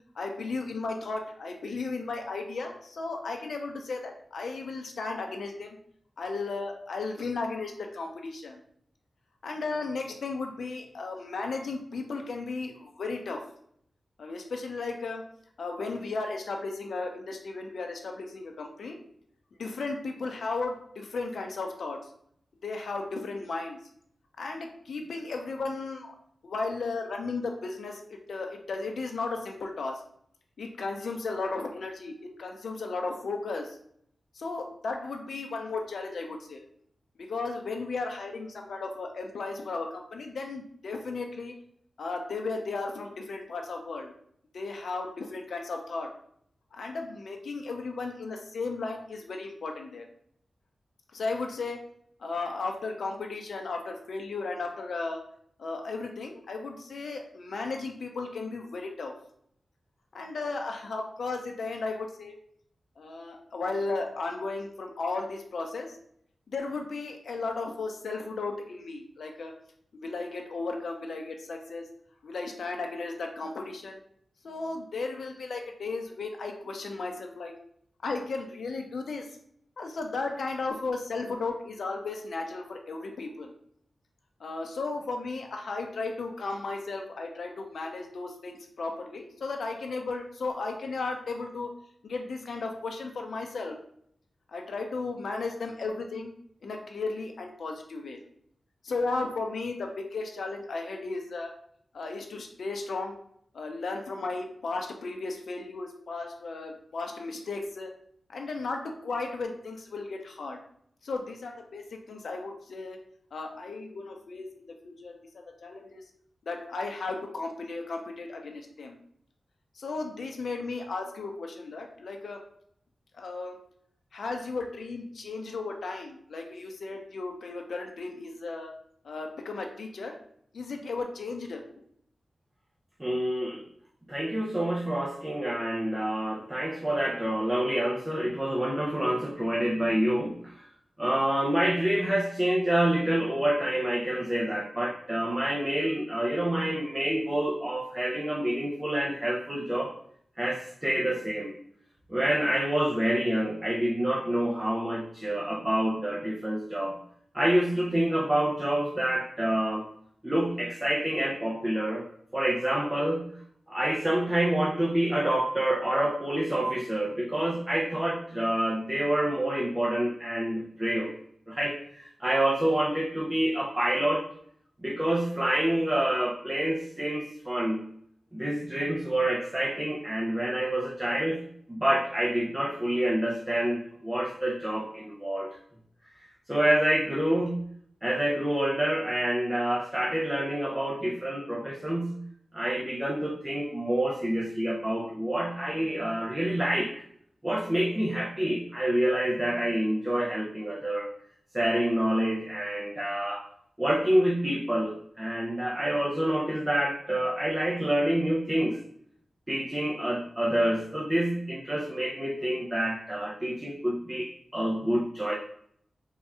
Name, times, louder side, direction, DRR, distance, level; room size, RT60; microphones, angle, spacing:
voice 1, 0.2-5.8 6.2-8.6 9.4-13.4 14.2-15.2 15.6-19.0 19.6-22.0 22.6-23.8 24.4-26.1 26.4-30.0 30.6-33.8 34.3-36.7 37.2-41.6 42.0-44.1 44.5-46.1 46.7-50.1 51.1-51.8 52.2-55.2 55.6-59.2 60.1-62.4 63.0-66.0 66.5-69.5 69.9-71.8 72.2-74.0 74.4-77.5 78.0-79.3 79.8-83.5 84.4-91.7 92.0-93.8 94.5-96.3 96.6-98.2 98.8-101.5 101.9-103.2 103.5-107.9 108.3-110.6 111.0-113.0 113.3-116.0 116.5-119.0 119.7-122.4 123.1-123.6 124.1-128.7 129.0-130.2 130.5-131.6, left 3 dB, 80° left, 3 dB, 0.5 m, -35 dB
voice 2, 133.0-133.6 134.1-140.6 141.0-149.9 150.4-151.5 152.1-157.0 157.3-159.9 160.2-162.0 162.3-163.3 163.7-171.1 171.5-174.2 174.8-177.9 178.3-181.4 181.7-185.5 186.5-187.6 188.0-192.2 192.5-196.9 197.4-201.1 201.5-203.4 203.8-208.8 209.5-215.3, right 1 dB, 15° right, -3 dB, 0.5 m, -27 dB
3.5 x 2.3 x 4.2 m, 0.66 s
wide cardioid pair, 170°, 0 cm